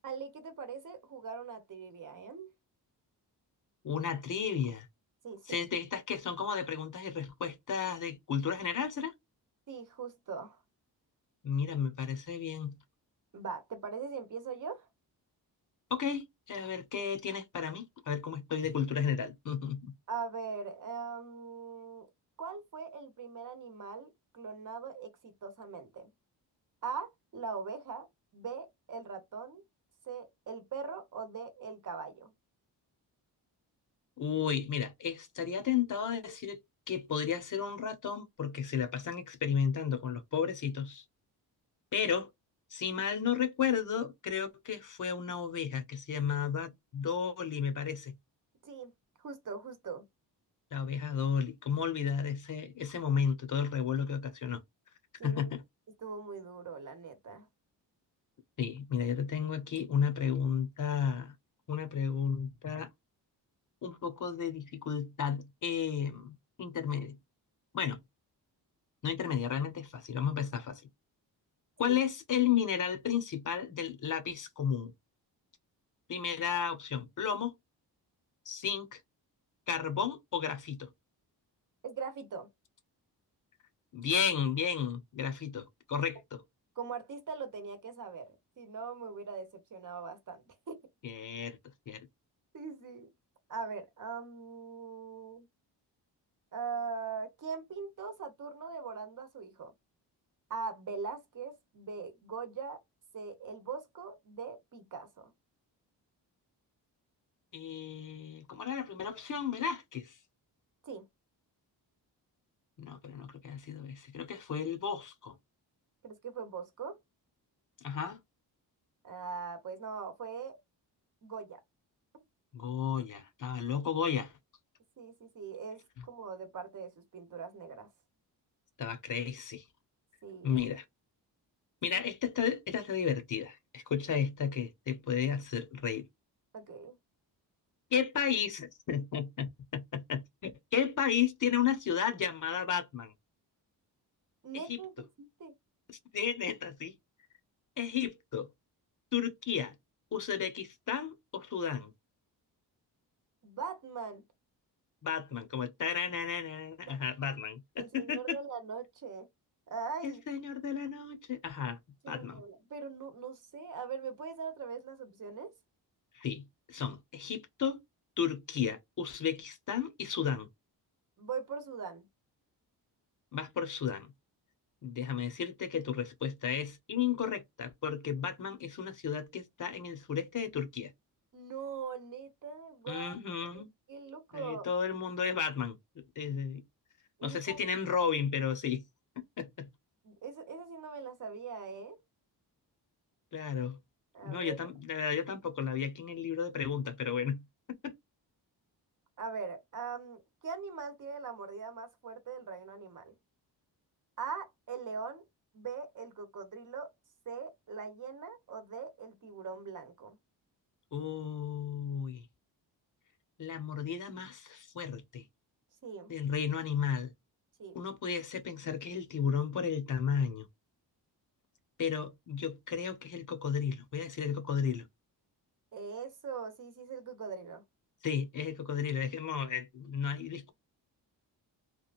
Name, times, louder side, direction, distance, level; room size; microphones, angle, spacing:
voice 1, 0.0-2.5 5.2-5.7 9.7-10.6 13.3-14.9 20.1-22.1 22.4-26.1 26.8-28.1 28.3-29.6 30.0-32.3 48.6-48.9 49.2-50.1 55.2-55.5 56.0-57.5 71.8-72.0 81.8-82.5 86.8-90.8 92.5-93.1 93.5-95.5 96.5-99.7 100.5-102.8 103.1-105.3 110.8-111.1 116.0-117.0 119.0-120.6 121.2-121.6 125.0-127.9 130.2-130.6 136.5-137.0 144.4-145.5 153.4-154.2 156.9-157.0 157.8-159.3 159.7-160.2 162.0-165.5 171.2-172.1 181.3-183.2 183.5-183.6 183.9-184.7 187.2-187.7 190.0-192.0 194.1-194.6 199.2-203.1 204.2-205.2 205.5-206.9 207.3-210.2 215.8-216.1 217.6-217.8 225.7-227.6, right 5 dB, 50° right, 0.9 m, -41 dB
voice 2, 3.8-4.9 5.5-9.1 11.4-12.8 15.9-20.0 34.2-36.6 36.9-41.0 41.9-42.3 42.7-48.2 50.7-54.6 55.2-55.6 58.6-61.3 61.7-62.9 63.8-67.2 67.7-68.0 69.0-70.8 71.8-74.9 76.1-77.5 78.5-79.0 79.7-80.9 83.9-86.4 91.0-91.6 91.9-92.0 107.5-110.1 112.8-115.4 117.8-118.2 122.5-124.3 128.8-129.6 130.4-130.8 131.8-136.1 137.9-143.1 144.7-144.8 146.1-146.9 147.8-148.5 149.1-149.7 150.1-151.9 155.0-158.4 160.0-161.8 162.1-162.4 166.1-167.8 168.2-170.5 173.3-174.1 174.8-180.9 182.9-183.7 184.3-186.6 187.2-188.9 189.2-189.7 193.3-193.8 194.2-197.5 197.8-197.9 210.9-212.2 213.4-215.2 216.1-217.1 217.7-220.5 221.8-224.8 228.0-230.5, left 7 dB, 45° left, 0.7 m, -33 dB
2.9 x 2.3 x 2.4 m
cardioid pair, 115°, 42 cm